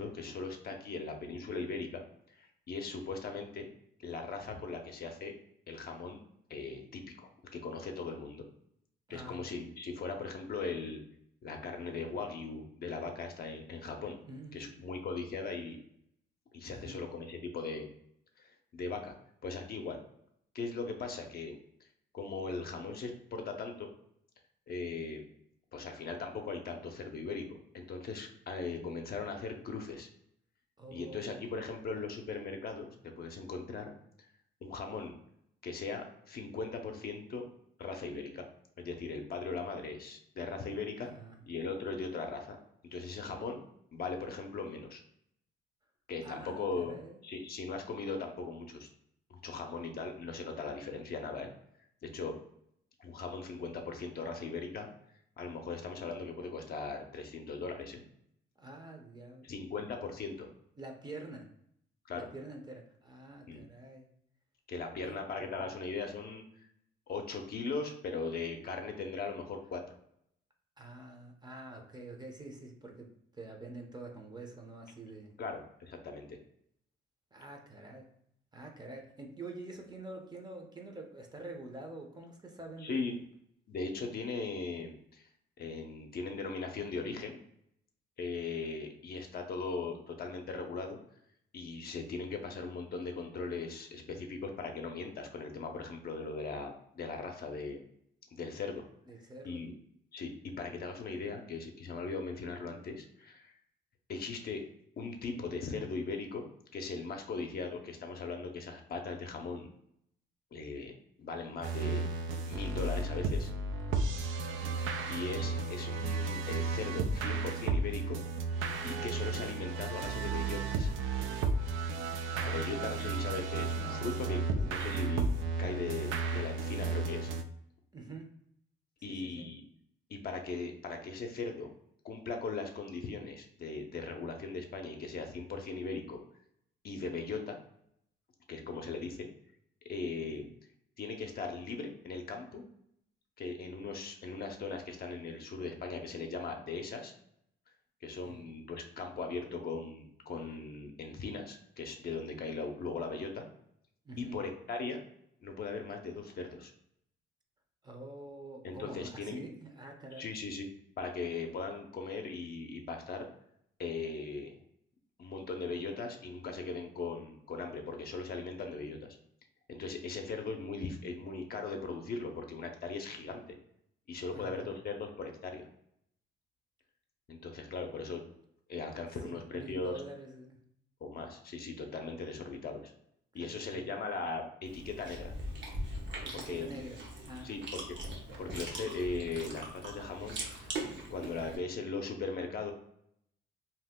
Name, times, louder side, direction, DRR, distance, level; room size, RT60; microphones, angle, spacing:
voice 1, 0.0-2.0 2.4-3.7 4.0-5.3 5.7-6.2 6.5-8.4 9.1-11.0 11.4-14.2 14.5-15.8 16.5-17.9 18.7-19.2 19.4-20.0 20.5-21.6 22.1-23.9 24.7-25.2 25.7-30.1 30.9-33.9 34.6-35.1 35.6-37.4 37.8-38.4 38.8-41.1 41.5-42.6 42.8-43.6 43.9-45.0 46.1-46.9 47.2-48.9 49.3-51.5 52.1-52.3 53.0-54.9 55.4-58.1 59.4-60.5 62.1-62.3 63.5-63.6 64.7-66.4 67.1-69.8 75.4-76.4 82.8-83.2 83.7-85.2 85.6-87.4 88.2-91.0 91.5-97.8 98.3-98.8 99.4-99.7 100.1-103.5 104.1-104.6 105.0-109.7 110.5-110.9 111.2-112.1 112.4-113.5 115.1-118.2 118.8-120.9 122.4-125.3 125.6-127.3 129.0-129.6 130.1-131.7 132.0-136.2 136.8-137.6 138.5-139.3 139.8-140.5 141.0-142.6 143.4-147.1 148.0-153.5 154.2-155.0 155.4-156.7 158.6-159.4 160.2-160.7 161.0-163.3 163.8-164.5 165.2-169.2 169.7-173.5 174.1-175.7 177.3-178.2 178.7-180.0 181.0-182.9 183.3-185.3 186.3-186.8 187.4-188.0 188.4-190.7 191.1-192.7, left 4 dB, 50° left, 4 dB, 0.6 m, -39 dB
voice 2, 14.2-14.8 16.6-17.0 30.8-31.5 41.0-41.4 46.2-47.2 58.6-59.6 60.8-61.5 62.1-64.1 65.0-65.5 70.8-73.1 73.3-75.3 77.3-78.1 78.5-83.1 99.1-99.6 113.9-115.2 122.2-123.3 123.6-124.3 124.6-124.8 127.9-128.3 129.1-129.5 140.4-140.5 148.3-148.4 154.0-154.4 157.8-160.3 174.3-174.7 179.2-180.6 183.3-183.9 186.2-187.5, right 2 dB, 20° right, 2 dB, 0.6 m, -47 dB
sound 1, 111.6-127.4, right 3 dB, 85° right, 0.4 m, -33 dB
Chewing mastication, 184.6-191.6, right 1 dB, 65° right, 0.9 m, -41 dB
2.8 x 2.0 x 3.5 m, 0.70 s
cardioid pair, 90°, 20 cm